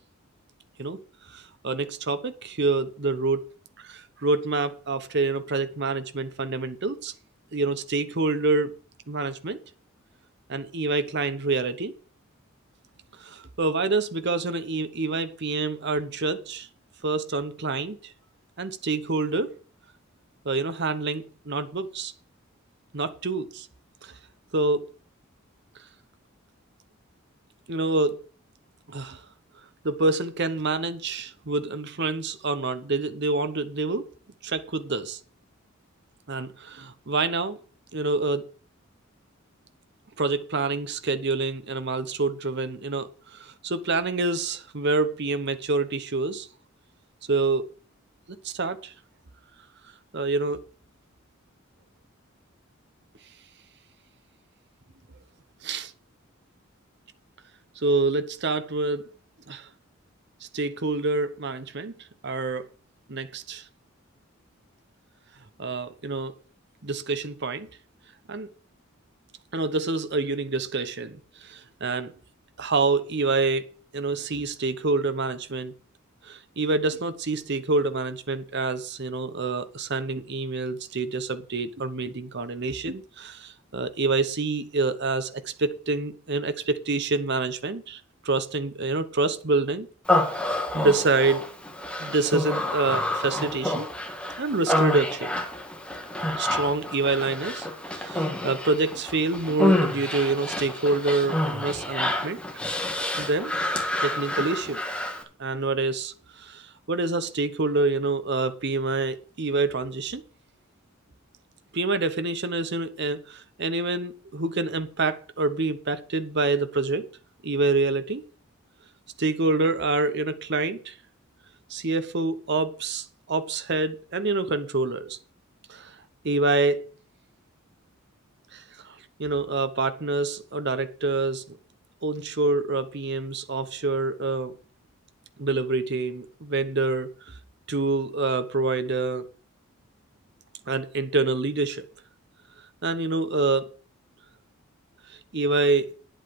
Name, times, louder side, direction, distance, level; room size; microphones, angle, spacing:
voice 1, 1.3-3.4 3.8-7.1 7.5-8.7 9.1-9.6 10.5-11.9 13.2-16.7 17.0-18.1 18.6-19.5 20.4-22.1 22.9-23.7 24.0-24.1 24.5-24.9 27.7-28.2 28.9-29.2 29.8-34.0 34.4-35.2 36.3-37.6 37.9-38.5 40.2-43.1 43.4-46.5 47.3-47.7 48.4-48.9 50.1-50.6 55.6-55.9 57.8-59.1 59.5-59.7 60.5-61.9 62.2-62.7 63.1-63.6 65.6-66.3 66.8-67.7 68.3-68.5 69.5-72.1 72.6-73.6 73.9-75.7 76.2-88.0 88.2-89.9 90.3-91.4 92.0-93.9 94.4-95.3 96.4-102.4 102.8-103.5 104.0-104.8 105.4-110.2 111.7-117.0 117.4-118.2 119.2-120.9 121.7-125.2 125.7-125.9 126.2-126.9 128.5-131.6 132.0-134.5 135.4-137.3 137.7-139.3 140.7-141.8 142.8-143.7 145.3-145.9, right 3 dB, 55° right, 1.0 m, -27 dB
Human voice, 90.1-105.2, left 1 dB, 5° left, 1.7 m, -28 dB
9.2 x 8.0 x 6.1 m
head